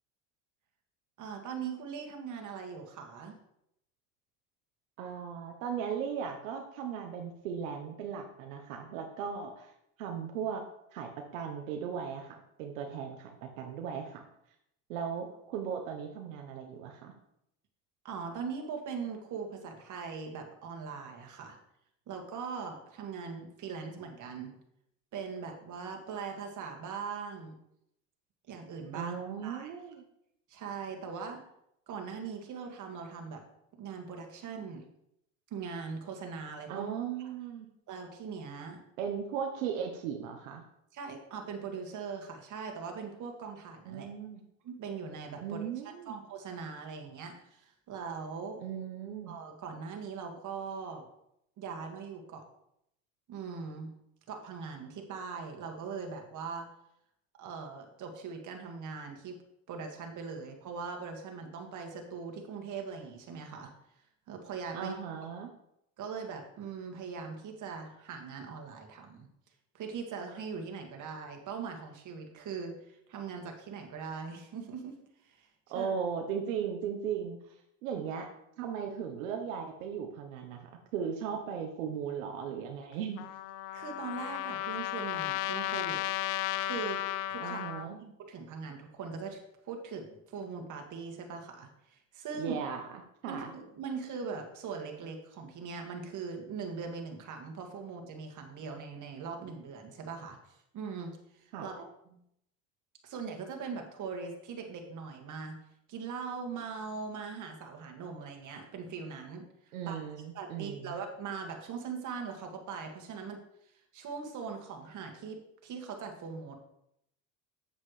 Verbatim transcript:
อ่าตอนนี้คุณลี่ทำงานอะไรอยู่คะเอ่อตอนเนี้ยลี่อ่ะก็ทำงานเป็นฟรีแลนซ์เป็นหลักอะนะคะแล้วก็ทำพวกขายประกันไปด้วยอะค่ะเป็นตัวแทนขายประกันด้วยค่ะแล้วคุณโบตอนนี้ทำงานอะไรอยู่อะคะอ๋อตอนนี้โบเป็นครูภาษาไทยแบบออนไลน์อะค่ะแล้วก็ทำงานฟรีแลนซ์เหมือนกันเป็นแบบว่าแปลภาษาบ้างอย่างอื่นอ๋บ้างไลอน์ใช่แต่ว่าก่อนหน้านี้ที่เราทำเราทำแบบงานโปรดักชันงานโฆษณาอะไรอ๋พวกนี้ค่ะอแล้วที่เนี้ย เป็นพวกครีเอทีฟเหรอคะใช่อ่าเป็นโปรดิวเซอร์ค่ะใช่แต่ว่าเป็นพวกกองถ่ายอ๋นั่นแหละอเป็นอยู่ในแบบอืโปรดักชันกองโฆมษณาอะไรอย่างเงี้ยแล้วอืเอ่อมก่อนหน้านี้เราก็ย้ายมาอยู่เกาะอืมเกาะพังงานที่ใต้เราก็เลยแบบว่าเอ่อจบชีวิตการทำงานที่โปรดักชันไปเลยเพราะว่าโปรดักชันมันต้องไปสตูที่กรุงเทพอะไรอย่างงี้ใช่ไหมคะเออพอย้ายอ่ามาอยู่ฮะเกาะก็เลยแบบอืมพยายามที่จะหางานออนไลน์ทำ เพื่อที่จะให้อยู่ที่ไหนก็ได้เป้าหมายของชีวิตคือทำงานจากที่ไหนก็ได้ โอ้ใช่จริงๆจริงๆอย่างเงี้ยทำไมถึงเลือกย้ายไปอยู่พังงานนะคะคือชอบไปฟูลมูนหรอหรือยังไง คือตอนแรกอะเพื่อนชวนมาช่วงโควิดคือทุกอ่าครั้งฮะ ที่พูดถึงพังงานทุกคนก็จะพูดถึงฟูลมูนปาร์ตี้ใช่ปะคะซึ่ง yeah ค่ะมันคือมันคือแบบส่วนเล็กๆของที่เนี้ยมันคือหนึ่งเดือนมีหนึ่งครั้งเพราะฟูลมูนจะมีครั้งเดียวในในรอบหนึ่งเดือนใช่ปะคะอืมเรา ค่ะส่วนใหญ่ก็จะเป็นแบบทัวริสต์ที่เด็กๆหน่อยมากินเหล้าเมามาหาสาวหาหนุ่มอะไรเงี้ยเป็นฟิลนั้นอืมปาร์ตี้ปาร์ตี้อืมแล้วแบบมาแบบช่วงสั้นๆแล้วเขาก็ไปเพราะฉะนั้นมันช่วงโซนของหาดที่ที่เขาจัดฟูลมูน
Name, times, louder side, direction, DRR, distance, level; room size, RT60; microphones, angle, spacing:
voice 1, 1.2-3.4 18.0-21.6 22.1-24.5 25.1-27.5 28.5-29.2 29.4-29.7 30.5-31.4 31.9-33.4 33.7-34.8 35.5-36.9 37.2-37.3 37.9-38.8 40.9-44.1 44.6-48.6 49.3-51.1 51.6-52.4 53.3-53.9 54.3-56.7 57.4-59.4 59.7-63.7 64.3-65.3 66.0-69.3 69.7-74.9 75.2-75.5 75.7-75.9 83.7-86.0 86.6-87.0 87.3-87.6 88.0-92.5 93.3-102.2 103.0-105.6 105.9-109.5 109.9-113.4 113.9-116.5, right 5 dB, 50° right, 3 dB, 2.0 m, -41 dB
voice 2, 5.0-9.7 10.0-10.6 10.9-14.3 14.9-17.2 28.9-30.0 36.7-37.7 39.0-40.7 43.9-44.4 45.4-46.2 48.6-49.4 64.7-65.5 75.7-77.4 77.8-78.3 78.6-83.2 87.4-88.0 92.3-92.8 93.2-93.5 101.5-101.7 109.7-111.0, right 7 dB, 90° right, 3 dB, 1.0 m, -37 dB
Trumpet, 83.2-87.9, left 14 dB, 75° left, 0.6 m, -34 dB
8.3 x 7.7 x 3.2 m, 0.78 s
supercardioid pair, 90°, 38 cm